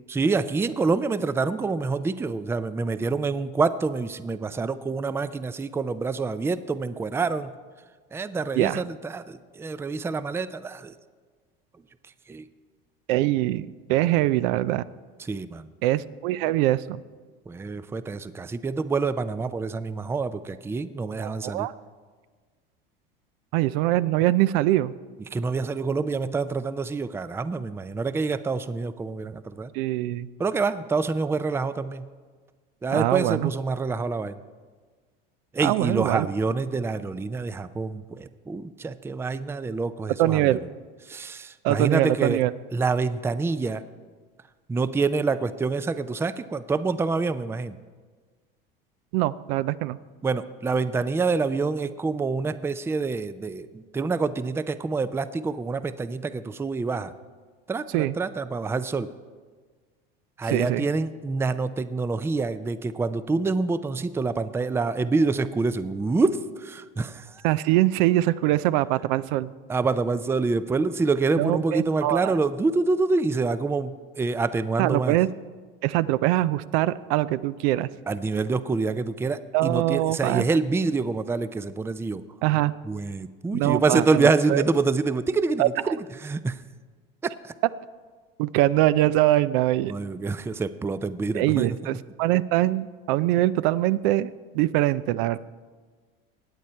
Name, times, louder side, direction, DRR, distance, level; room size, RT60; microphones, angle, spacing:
voice 1, 0.1-7.5 8.1-10.9 12.3-12.4 15.3-15.7 17.5-21.7 25.3-29.7 30.4-32.1 32.8-34.4 35.5-40.6 41.1-42.4 42.7-43.8 44.7-47.8 50.2-57.1 57.7-59.1 60.4-67.3 69.7-75.2 78.1-82.2 82.9-86.6 87.2-87.3 89.8-91.8, right 4 dB, 10° right, 14 dB, 0.4 m, -26 dB
voice 2, 13.1-14.8 15.8-17.0 21.2-21.7 23.5-24.9 29.7-30.3 32.9-33.5 35.6-36.3 40.2-40.6 41.6-42.5 49.1-50.0 57.9-58.1 60.4-60.9 67.4-69.5 71.4-72.4 74.8-75.3 75.8-77.9 79.5-80.4 82.4-82.7 83.5-84.6 85.6-85.9 88.4-89.9 91.3-95.4, right 15 dB, 65° right, 16 dB, 0.5 m, -23 dB
19.0 x 8.4 x 4.4 m, 1.5 s
hypercardioid pair, 95°, 29 cm